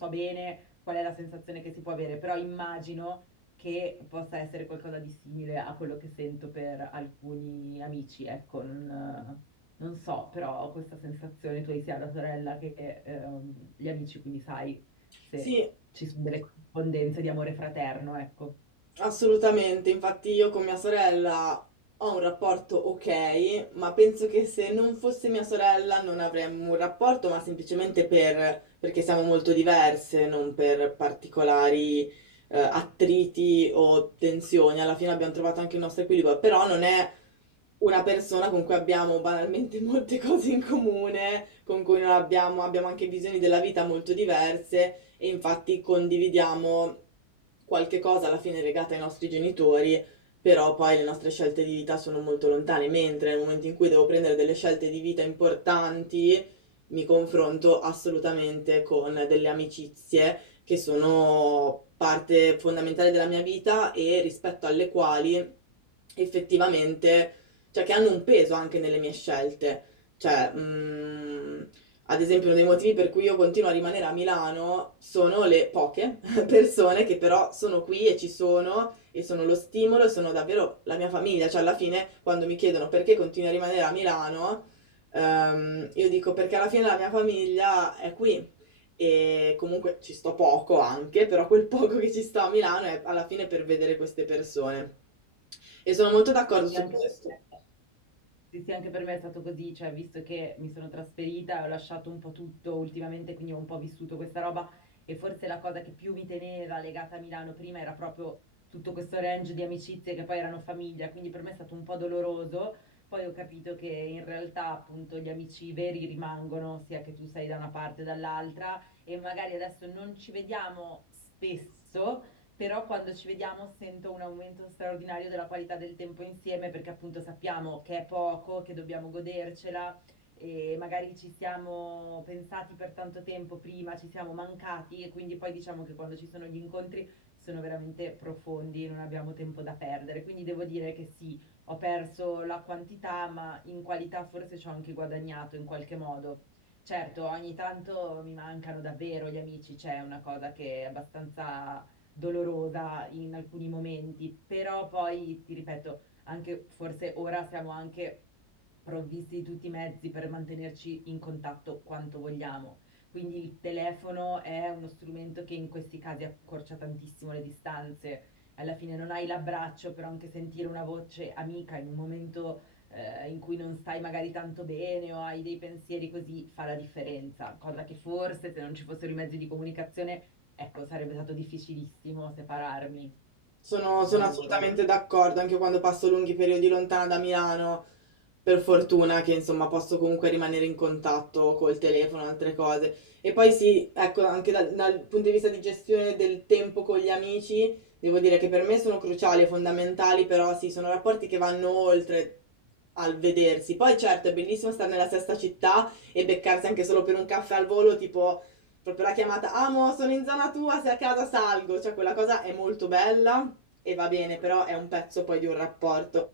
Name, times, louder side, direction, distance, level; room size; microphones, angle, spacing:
voice 1, 0.0-3.2 3.6-9.4 9.8-14.8 15.3-15.6 15.9-18.6 96.7-97.1 98.5-108.4 108.7-121.0 121.4-130.0 130.4-146.4 146.9-151.9 152.2-158.2 158.9-168.3 168.6-180.3 180.6-183.2 184.1-184.7, right 1 dB, 20° left, 0.9 m, -37 dB
voice 2, 19.0-21.6 22.0-32.2 32.5-37.1 37.8-47.0 47.7-50.1 50.4-56.4 56.9-65.5 66.2-67.4 67.7-69.8 70.2-71.7 72.1-84.6 85.1-88.5 89.0-94.9 95.6-97.1 183.6-187.8 188.5-202.3 203.0-208.5 208.9-213.5 213.9-216.2, right 2 dB, 50° right, 0.8 m, -24 dB
3.0 x 2.9 x 3.0 m
omnidirectional pair, 1.7 m